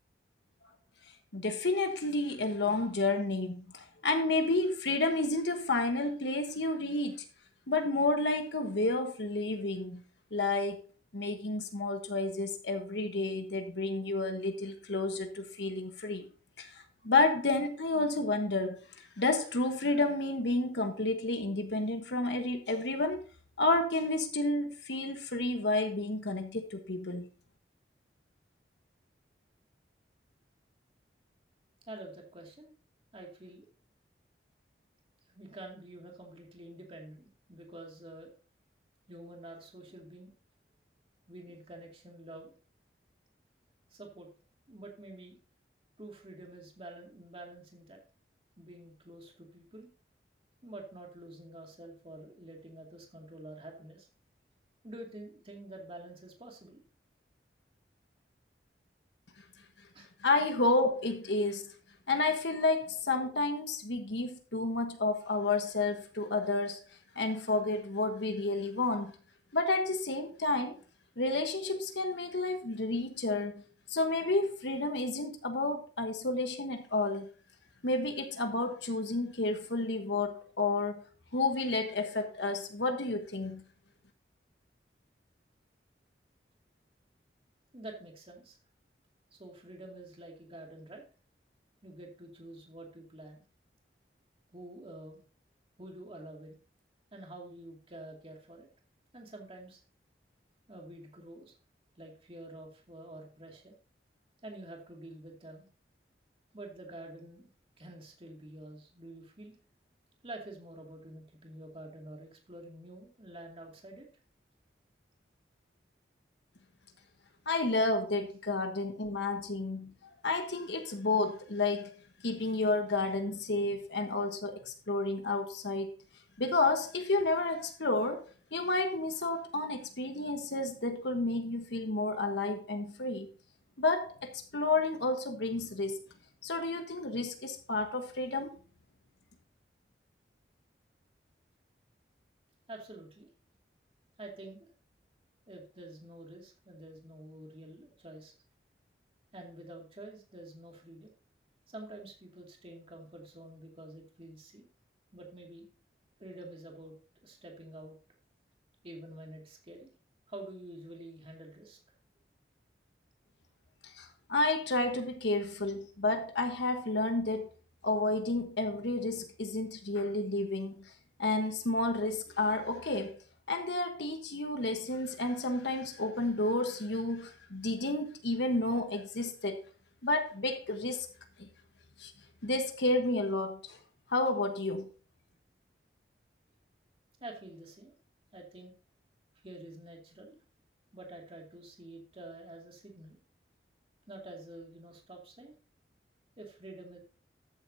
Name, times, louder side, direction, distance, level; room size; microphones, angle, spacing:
voice 1, 1.3-7.2 7.7-10.0 10.3-10.8 11.1-16.3 16.6-23.2 23.6-27.3 60.2-61.7 62.1-66.8 67.1-69.1 69.5-70.8 71.2-73.6 73.9-77.3 77.8-81.0 81.3-83.6 117.5-119.9 120.2-121.9 122.2-125.9 126.4-128.3 128.5-133.3 133.8-136.0 136.4-138.5 163.8-167.5 167.8-170.9 171.2-173.2 173.5-179.6 180.0-181.1 181.4-181.5 182.0-182.1 182.4-183.8 184.1-184.9, left 2 dB, 75° left, 1.3 m, -31 dB
voice 2, 31.9-32.7 33.1-33.7 35.3-38.3 39.1-40.3 41.3-42.5 43.9-44.3 44.7-45.4 46.0-48.0 48.6-49.9 50.6-54.1 54.8-56.8 59.9-60.1 87.7-88.6 89.3-91.0 91.8-93.5 94.5-95.2 95.8-96.6 97.1-98.7 99.1-99.8 100.7-101.6 102.0-103.7 104.4-105.7 106.5-107.5 107.8-109.6 110.2-114.1 142.7-143.3 144.2-144.7 145.5-148.3 149.3-151.1 151.7-154.6 155.1-155.6 156.2-156.9 157.2-158.0 158.8-159.9 160.3-161.8 187.2-188.0 188.3-188.7 189.4-190.4 190.9-193.2 194.1-195.5 196.4-197.0, right 1 dB, 30° right, 2.4 m, -48 dB
13.5 x 8.1 x 2.8 m
head